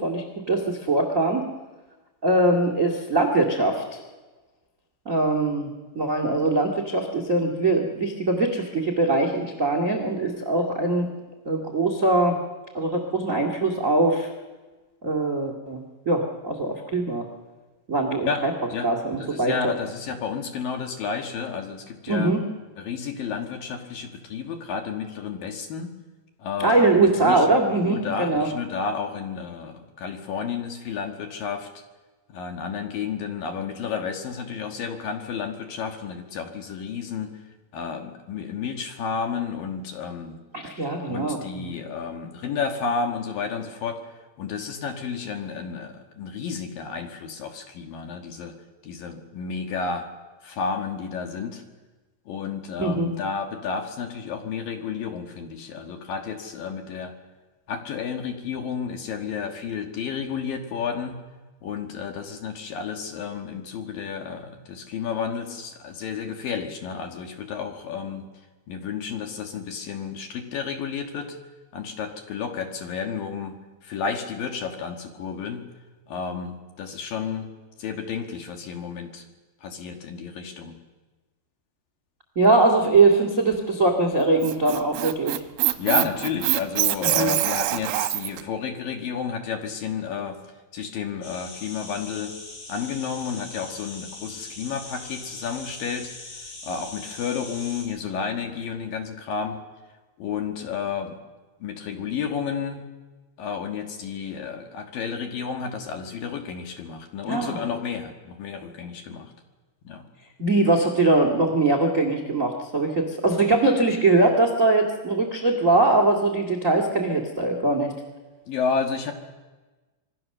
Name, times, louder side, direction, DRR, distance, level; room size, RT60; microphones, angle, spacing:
voice 1, 0.0-1.4 2.2-4.0 5.0-5.7 5.9-11.1 11.4-12.4 12.7-14.3 15.0-15.8 16.0-17.2 17.9-18.5 18.8-19.7 22.1-22.4 26.6-28.5 40.5-41.4 52.8-53.1 82.3-85.4 87.1-87.3 107.3-107.6 110.4-117.9, right 2 dB, 65° right, 4 dB, 0.7 m, -22 dB
voice 2, 19.2-22.3 22.8-26.0 26.4-31.7 32.3-37.3 37.7-40.4 41.1-48.6 48.8-50.1 50.4-51.6 52.3-57.1 57.7-61.2 61.6-68.3 68.7-71.4 71.7-73.6 73.8-75.6 76.1-77.5 77.8-79.2 79.6-80.8 85.8-90.4 90.7-92.3 92.7-96.1 96.6-99.6 100.2-101.2 101.6-102.8 103.4-109.3 109.8-110.1 118.5-119.1, left 6 dB, 60° left, 4 dB, 2.9 m, -31 dB
Squeak, 84.2-88.4, right 16 dB, 85° right, 3.2 m, -24 dB
sound 1, 91.2-97.8, left 2 dB, 35° left, 7.7 m, -41 dB
26.5 x 21.5 x 6.7 m, 1.2 s
omnidirectional pair, 5.4 m